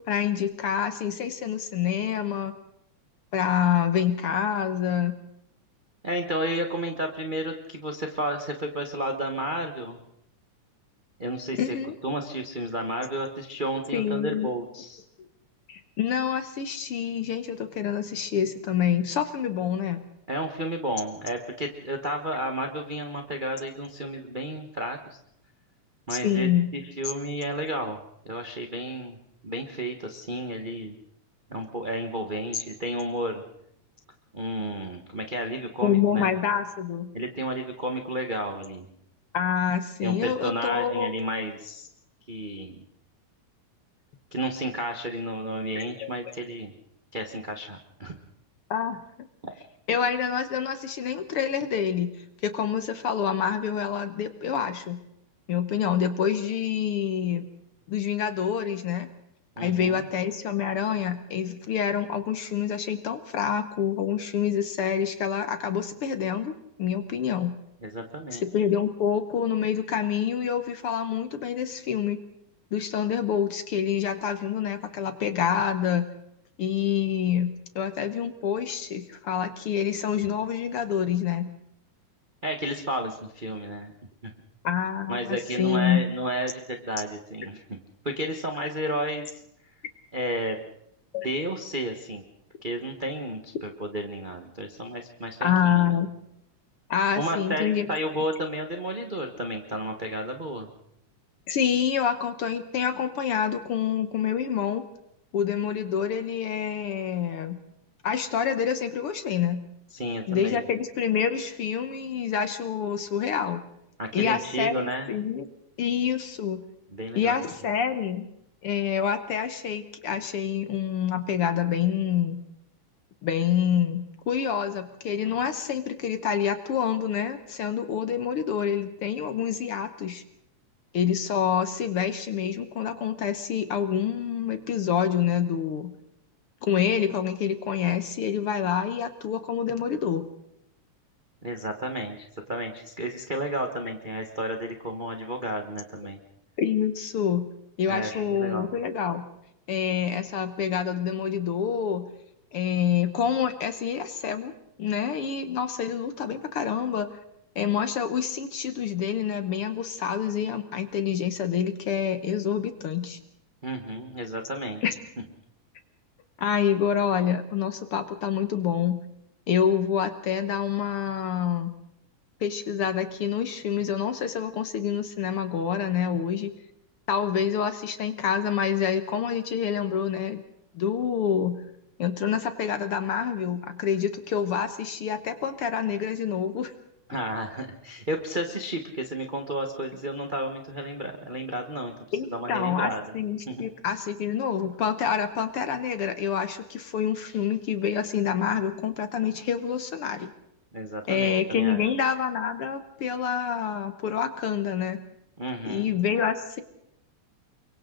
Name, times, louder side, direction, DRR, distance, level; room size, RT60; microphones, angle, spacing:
voice 1, 0.1-2.5 3.3-5.2 11.6-11.9 13.9-14.5 15.2-15.3 15.7-20.0 26.1-26.7 35.8-37.1 39.3-41.1 45.7-46.1 48.7-49.0 49.9-52.1 52.4-55.0 55.5-57.5 57.9-59.1 59.6-67.5 68.3-72.2 72.7-76.1 76.6-81.5 84.6-86.0 88.6-88.7 91.1-91.3 95.4-96.1 96.9-97.9 101.5-104.8 105.3-107.6 108.0-109.6 110.3-113.6 114.1-115.5 115.8-116.6 117.1-118.3 118.6-122.4 123.2-130.2 130.9-135.9 136.6-140.2 146.6-147.5 147.8-149.2 149.7-152.1 152.5-154.5 154.8-157.1 157.5-163.2 164.8-164.9 166.4-169.0 169.5-171.7 172.4-176.5 177.1-180.4 180.7-181.6 182.0-186.7 192.1-200.3 201.1-205.0 205.6-206.6, left 8 dB, 60° left, 10 dB, 1.6 m, -27 dB
voice 2, 6.0-10.0 11.2-11.8 12.0-15.0 20.3-25.2 26.1-28.0 28.2-29.2 29.4-30.9 31.5-33.4 34.3-36.3 37.1-38.8 40.0-41.9 42.3-42.8 44.3-46.7 47.1-48.2 49.4-49.5 59.6-60.0 67.8-68.4 82.4-83.9 84.2-84.3 85.1-87.8 88.0-89.4 90.1-90.6 91.2-92.2 92.6-95.9 97.2-100.7 109.9-110.6 114.0-115.1 116.9-117.4 141.4-146.2 147.9-148.7 163.6-164.9 187.1-191.9 192.2-193.1 193.5-193.6 200.7-202.0 205.4-205.9, right 1 dB, 85° right, 3 dB, 0.4 m, -32 dB
29.0 x 23.5 x 3.9 m, 0.77 s
omnidirectional pair, 3.5 m